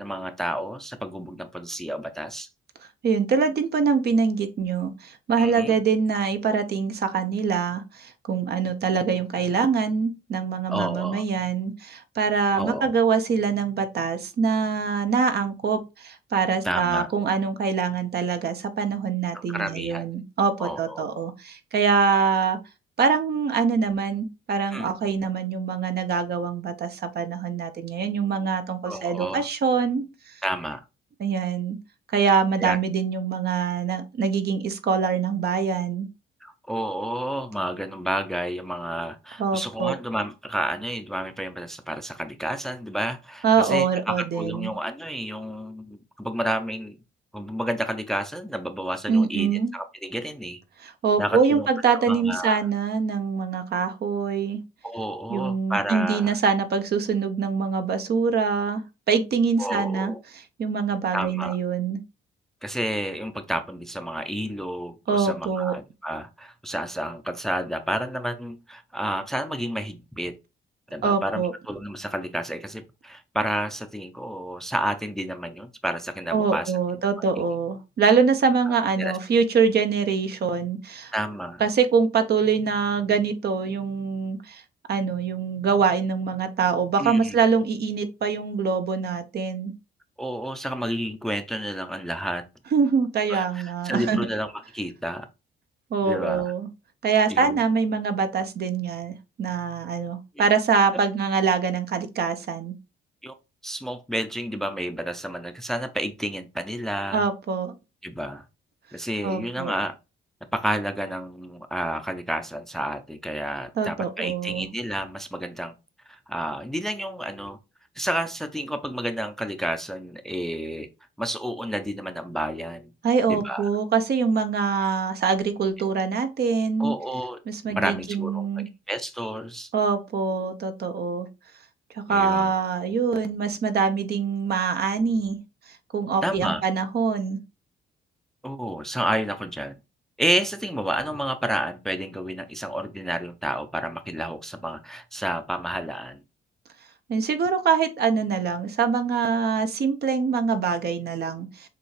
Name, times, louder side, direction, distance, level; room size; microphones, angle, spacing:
voice 1, 0.0-2.5 5.4-5.8 10.7-11.2 12.6-12.9 16.6-17.1 19.3-20.0 20.6-21.1 24.7-24.9 28.9-29.5 30.4-30.8 32.6-32.8 36.4-47.0 47.3-50.6 51.2-51.7 51.9-52.6 54.8-56.3 59.6-60.2 61.1-61.6 62.6-70.3 70.9-76.7 78.7-79.2 81.1-81.6 87.0-87.4 90.2-92.5 93.3-95.3 96.0-96.5 97.3-97.6 103.2-103.3 103.6-107.3 108.0-108.5 108.9-110.0 110.5-115.7 116.1-117.6 118.0-120.9 121.2-122.9 123.3-123.7 126.8-127.4 127.6-128.5 128.9-129.7 132.1-132.5 136.2-136.6 138.4-139.8 140.2-146.2, right 1 dB, ahead, 0.5 m, -30 dB
voice 2, 3.0-22.6 23.0-30.4 31.2-31.8 32.1-36.1 39.4-39.9 43.4-44.7 49.1-49.7 50.8-54.6 55.3-58.8 59.1-62.0 65.1-65.8 71.0-71.5 76.3-81.1 81.6-84.6 84.9-89.7 92.7-94.2 95.9-96.7 97.0-102.7 107.1-107.7 109.2-109.7 113.8-114.7 123.0-126.9 127.5-128.7 129.7-131.3 131.9-135.4 135.9-137.4 147.1-151.7, right 5 dB, 55° right, 0.7 m, -24 dB
6.8 x 2.4 x 3.1 m
cardioid pair, 90°, 20 cm